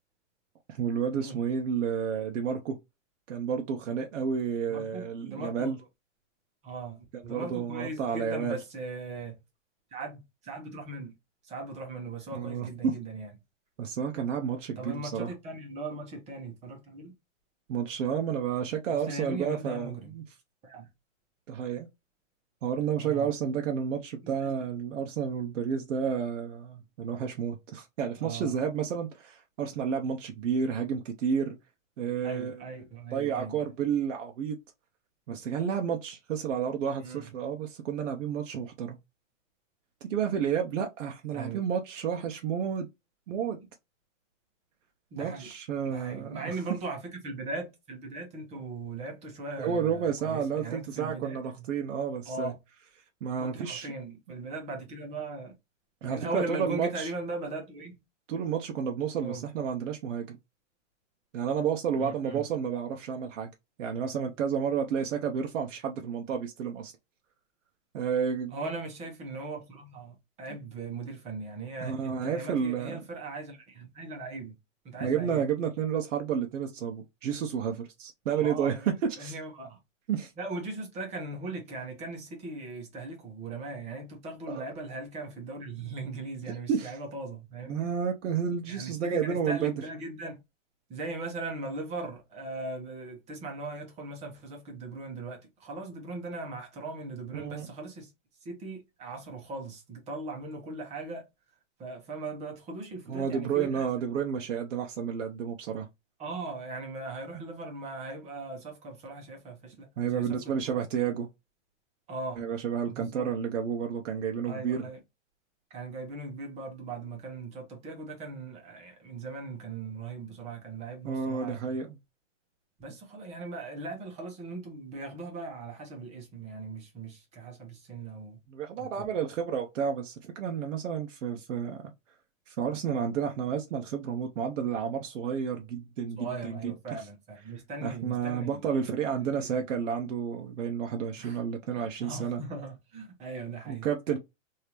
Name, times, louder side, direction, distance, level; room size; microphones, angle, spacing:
voice 1, 0.7-2.8 3.3-5.8 7.1-8.6 12.3-12.9 13.8-15.3 17.7-20.2 21.5-21.9 22.6-31.6 32.0-34.6 35.3-39.0 40.0-42.9 43.3-43.6 45.2-46.6 49.6-52.5 53.2-54.0 56.0-57.1 58.3-60.4 61.3-63.5 63.8-66.9 67.9-68.6 70.5-70.6 71.8-73.0 75.0-79.4 80.1-80.3 84.5-84.7 86.7-87.0 87.7-89.7 97.3-97.7 103.1-105.9 110.0-111.3 112.4-114.9 121.0-122.0 128.5-131.8 132.5-136.6 136.9-137.0 137.8-142.4 143.7-144.2, right 7 dB, 70° right, 0.7 m, -31 dB
voice 2, 4.7-5.7 6.6-9.4 9.9-11.1 11.4-13.3 14.8-17.1 18.9-20.2 20.6-20.9 23.0-23.3 24.2-24.7 28.2-28.5 32.2-33.7 37.0-37.3 41.3-41.6 45.1-45.5 45.8-51.7 52.3-52.6 53.4-55.5 56.0-58.0 59.2-59.5 62.0-62.5 68.5-74.5 74.8-75.4 78.4-78.9 79.2-79.8 80.4-87.9 88.7-90.4 90.9-98.1 98.4-101.2 101.8-103.8 106.2-110.7 112.1-112.5 112.9-113.3 114.5-115.0 115.7-121.6 122.8-128.4 128.8-129.1 136.2-138.6 139.1-139.7 141.1-141.4 141.7-143.9, right 3 dB, 15° right, 0.9 m, -39 dB
3.3 x 2.7 x 2.9 m
hypercardioid pair, 155°, 38 cm